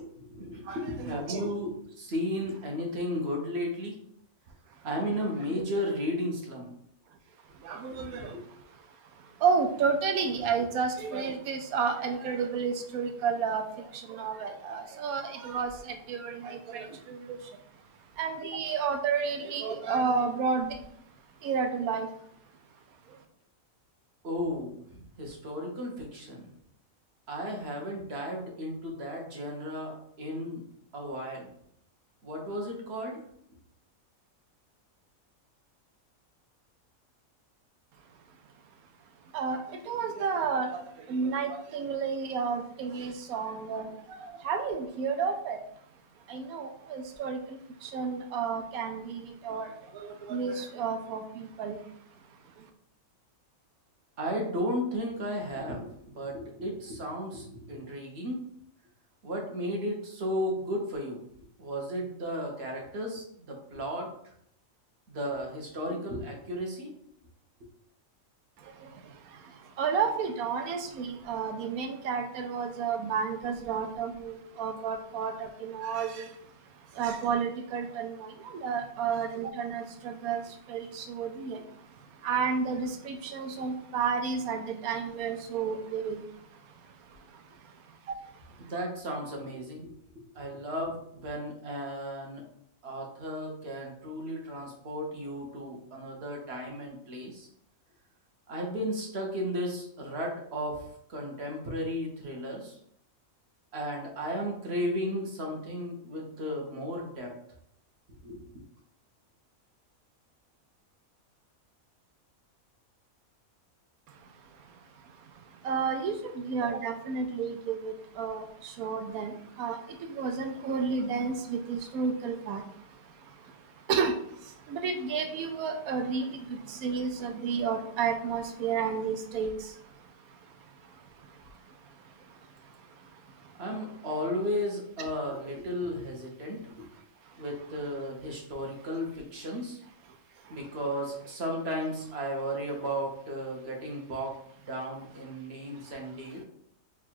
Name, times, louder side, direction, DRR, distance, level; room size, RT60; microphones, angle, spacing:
voice 1, 0.2-4.0 4.8-6.7 8.2-8.5 24.2-26.5 27.3-30.6 30.9-31.5 32.2-33.2 54.2-58.4 59.2-61.2 61.6-64.1 65.1-66.9 67.6-67.7 88.6-90.0 90.3-92.4 92.8-97.5 98.5-100.8 101.1-102.8 103.7-107.4 108.2-108.4 133.6-136.9 137.4-139.8 140.5-144.4 144.7-146.4, equal, 50° right, 0 dB, 1.1 m, -34 dB
voice 2, 0.7-1.4 7.6-8.3 9.4-13.6 14.1-15.7 16.1-17.2 18.2-20.7 21.4-22.1 39.3-39.6 39.9-40.8 41.1-43.9 44.2-45.6 46.3-47.4 47.9-49.7 50.3-51.8 69.8-76.3 77.0-78.1 78.6-80.4 80.7-81.6 82.2-86.2 115.6-118.4 118.8-119.3 119.6-119.8 120.2-122.6 123.9-124.1 124.7-129.5, right 5 dB, 90° right, 7 dB, 1.1 m, -31 dB
3.7 x 2.4 x 4.4 m, 0.68 s
omnidirectional pair, 1.5 m